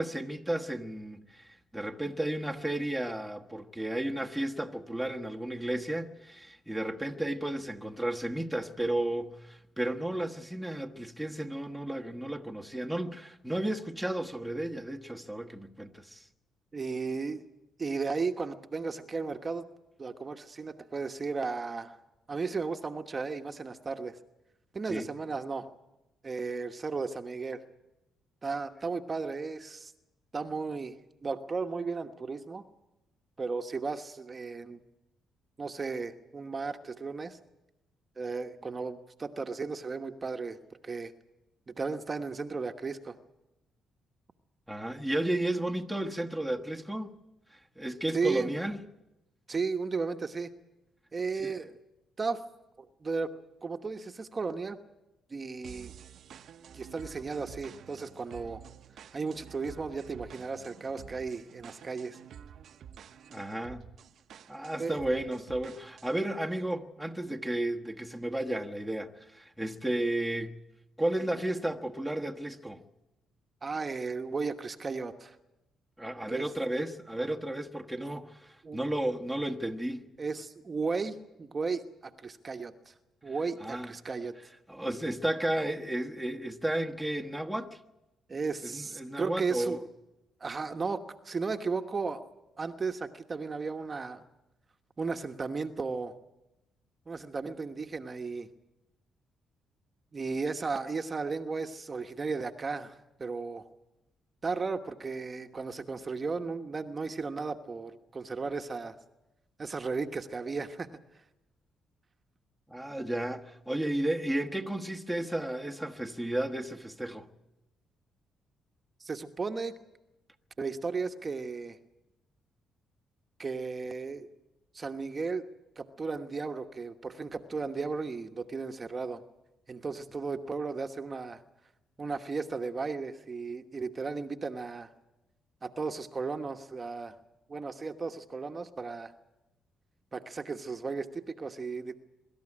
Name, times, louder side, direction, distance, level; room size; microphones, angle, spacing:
voice 1, 0.0-16.3 24.9-25.1 44.7-47.1 47.5-48.8 51.4-51.7 63.3-63.9 64.5-70.6 71.0-72.8 76.0-80.1 83.6-83.9 84.7-87.8 88.6-89.8 112.7-117.3, right 1 dB, ahead, 1.4 m, -33 dB
voice 2, 16.7-17.4 17.8-19.7 20.0-22.0 22.3-24.2 24.7-25.7 26.2-27.6 28.4-29.9 30.3-31.0 31.2-32.6 33.4-34.8 35.6-37.4 38.2-41.1 41.7-43.2 48.1-48.5 49.5-50.5 51.1-51.7 52.2-52.4 52.8-53.3 53.6-54.8 55.3-55.9 56.7-58.6 59.1-62.2 64.8-65.0 73.6-75.4 76.3-76.5 78.6-78.8 80.2-82.9 83.2-84.3 88.3-89.8 90.4-92.2 92.6-94.2 95.0-96.2 97.1-98.5 100.1-103.7 104.4-109.0 109.6-110.9 119.0-119.7 120.6-121.8 123.4-124.3 124.7-125.5 125.8-129.2 129.7-131.4 132.0-134.9 135.6-137.1 137.5-139.1 140.1-142.0, right 4 dB, 30° right, 1.2 m, -35 dB
sound 1, 55.6-66.3, right 8 dB, 65° right, 0.9 m, -50 dB
24.0 x 13.5 x 9.9 m
cardioid pair, 90°, 0 cm